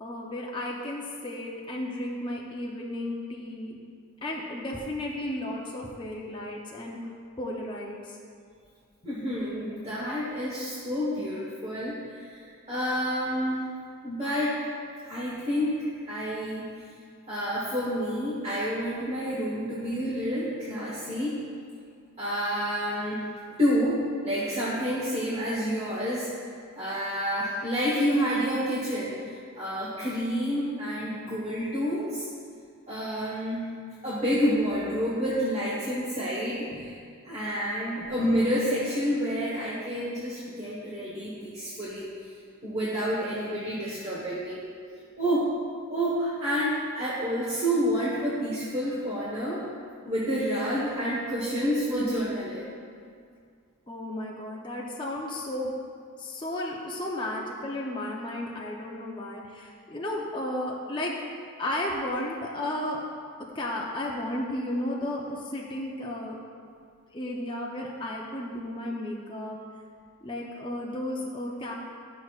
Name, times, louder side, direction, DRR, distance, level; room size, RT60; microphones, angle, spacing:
voice 1, 0.0-3.8 4.2-7.0 7.4-8.2 38.0-38.1 53.9-55.7 56.2-61.2 61.6-63.0 63.5-66.4 67.1-69.6 70.2-71.7, left 1 dB, 20° left, -3 dB, 0.6 m, -33 dB
voice 2, 9.0-13.7 14.0-14.6 15.0-16.7 17.3-21.4 22.2-23.2 23.6-26.3 26.8-29.2 29.6-32.3 32.9-37.0 37.2-42.1 42.6-44.6 45.2-45.6 45.9-49.6 50.0-52.7, equal, 30° right, -9 dB, 1.2 m, -29 dB
12.0 x 6.1 x 2.4 m, 2.2 s
head